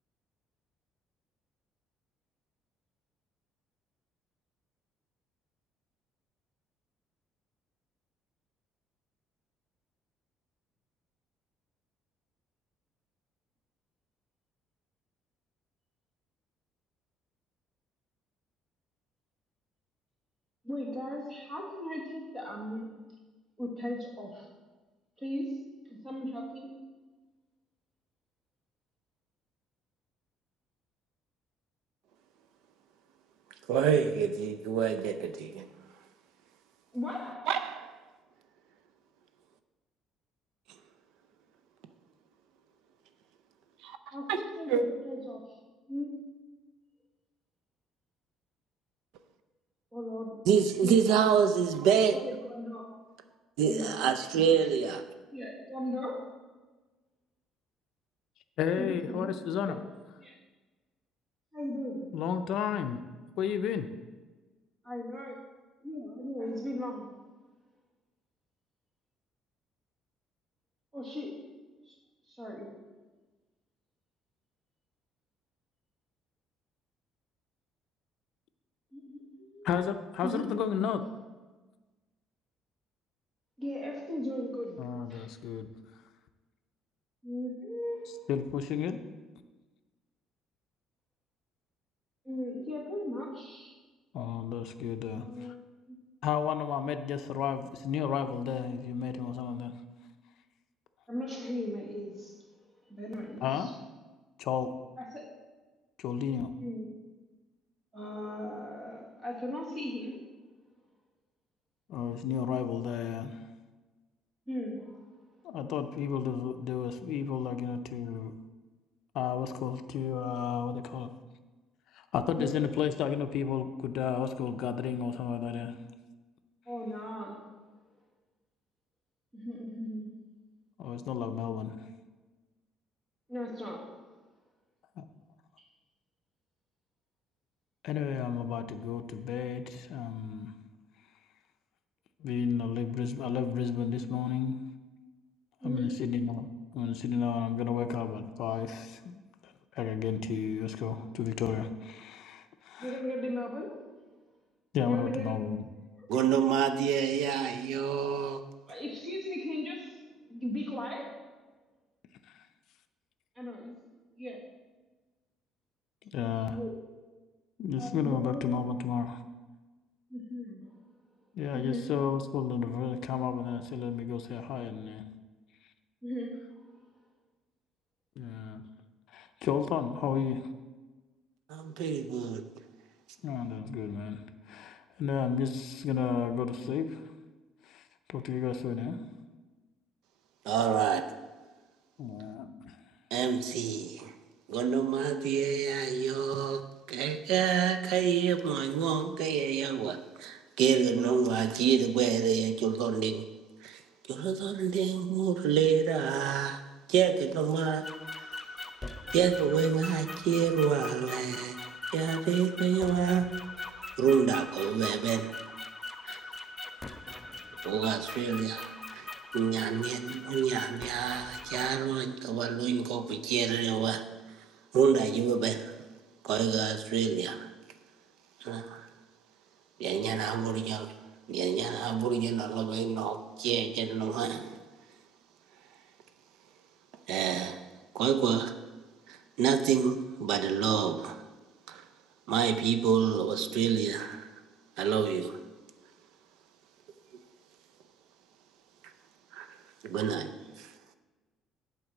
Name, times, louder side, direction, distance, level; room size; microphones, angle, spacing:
voice 1, 20.6-22.9 23.6-24.5 25.2-25.6 25.9-26.7 36.9-37.5 44.1-45.5 45.9-46.2 49.9-50.4 50.8-51.2 52.1-53.0 53.6-54.0 54.3-54.6 55.3-56.2 58.8-59.3 59.7-59.8 60.2-60.4 61.5-62.1 64.8-65.4 65.8-67.2 70.9-71.4 71.9-72.0 72.3-72.7 78.9-79.8 80.2-80.5 83.6-85.3 87.2-88.3 92.2-93.7 95.2-96.0 101.1-102.4 102.9-103.7 105.0-105.4 106.6-106.9 107.9-110.2 114.5-115.1 122.4-122.6 126.7-127.5 129.3-130.1 133.3-133.9 135.6-135.7 145.6-146.0 152.8-153.8 154.8-155.4 156.0-156.1 158.7-160.0 160.3-161.2 163.4-163.7 164.2-164.4 166.4-166.8 167.8-168.5 170.1-170.6 171.5-171.9 176.0-176.7, left 1 dB, 15° right, 1.4 m, -38 dB
voice 2, 33.7-35.7 37.5-38.0 43.8-44.0 44.3-44.4 44.7-44.9 50.5-52.2 53.6-55.0 156.1-158.4 181.5-182.4 190.4-191.1 193.1-194.1 194.5-196.6 196.9-203.2 203.6-203.8 204.1-206.6 206.9-207.9 208.2-208.3 209.1-211.7 211.9-213.3 214.0-215.3 216.0-216.2 217.6-219.1 219.3-224.0 224.7-225.7 226.2-227.5 228.4-228.9 229.8-230.9 231.3-234.6 237.1-237.6 237.9-238.5 239.1-241.2 241.7-241.8 242.3-244.3 244.8-245.4 249.3-249.5 249.8-250.7, right 7 dB, 90° right, 0.5 m, -28 dB
voice 3, 58.6-59.8 62.1-63.0 63.4-63.9 79.6-81.0 84.8-85.7 88.3-89.0 94.1-95.5 96.2-99.7 103.4-103.7 104.4-104.7 106.0-106.5 111.9-113.4 115.4-118.3 119.1-121.1 121.9-125.7 130.8-131.7 135.0-135.1 137.8-140.5 142.2-144.6 145.6-146.5 146.7-153.0 154.7-155.6 166.1-166.6 167.6-169.2 171.3-175.0 178.2-178.6 179.1-180.5 183.2-184.2 184.5-187.0 187.6-187.8 188.1-189.0 192.0-192.8, left 7 dB, 65° left, 0.5 m, -32 dB
sound 1, 207.8-221.8, left 2 dB, 10° left, 0.4 m, -42 dB
8.0 x 4.5 x 7.2 m
cardioid pair, 165°, 0 cm